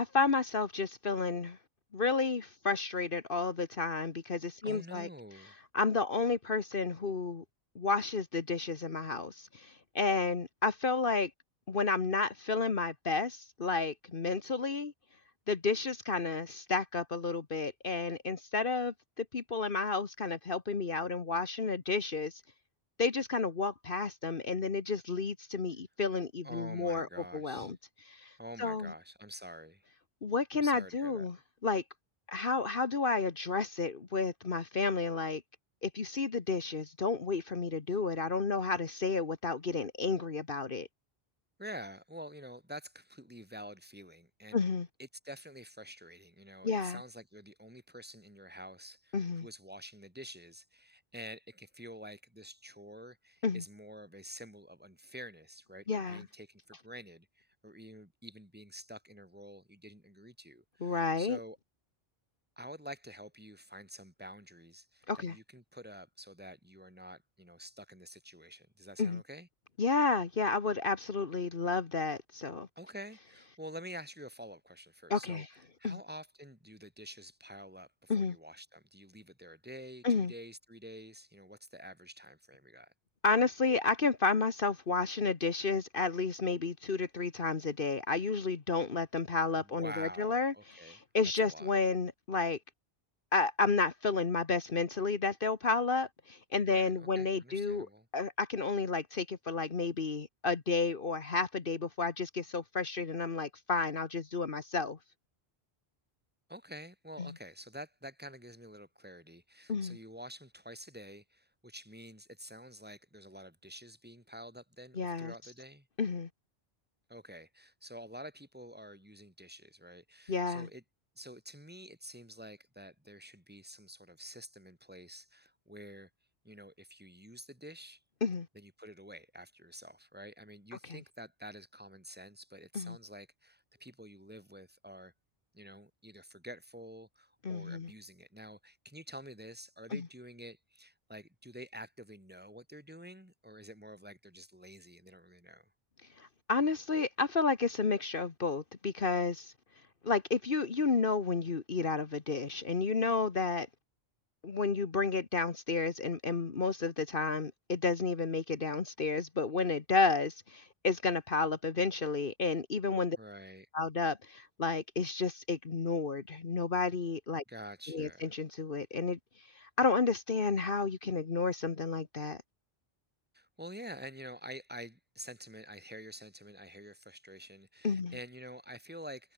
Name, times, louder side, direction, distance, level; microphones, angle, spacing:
voice 1, 0.0-1.6 1.9-5.1 5.7-7.4 7.7-11.3 11.7-14.9 15.5-22.4 23.0-27.1 27.3-27.8 28.1-28.3 28.6-28.9 30.2-31.4 31.6-31.8 32.3-35.4 35.8-40.9 44.5-44.9 46.6-47.0 49.1-49.5 53.4-53.6 55.9-56.2 60.8-61.4 65.1-65.4 69.0-69.2 69.8-72.7 75.1-75.5 75.8-76.0 78.1-78.4 80.0-80.3 83.2-90.5 90.8-92.6 93.3-97.9 98.1-105.0 107.2-107.3 109.7-110.0 115.0-115.3 116.0-116.3 120.3-120.7 128.2-128.5 130.9-131.0 132.7-133.0 137.4-137.9 139.9-140.0 146.2-149.5 150.0-153.7 154.4-163.2 163.7-167.4 167.9-169.2 169.5-172.4 177.8-178.2, left 4 dB, 60° left, 1.6 m, -31 dB
voice 2, 4.6-5.5 26.4-27.8 28.4-29.9 30.5-31.3 37.9-38.0 41.6-44.6 45.0-61.6 62.6-69.5 72.7-82.9 89.6-91.0 91.4-91.7 96.7-98.1 106.5-115.9 117.1-120.8 121.2-126.1 126.4-128.0 128.5-135.1 135.5-145.7 163.2-163.7 167.5-168.3 173.3-179.3, equal, 10° right, 4.8 m, -49 dB
omnidirectional pair, 1.0 m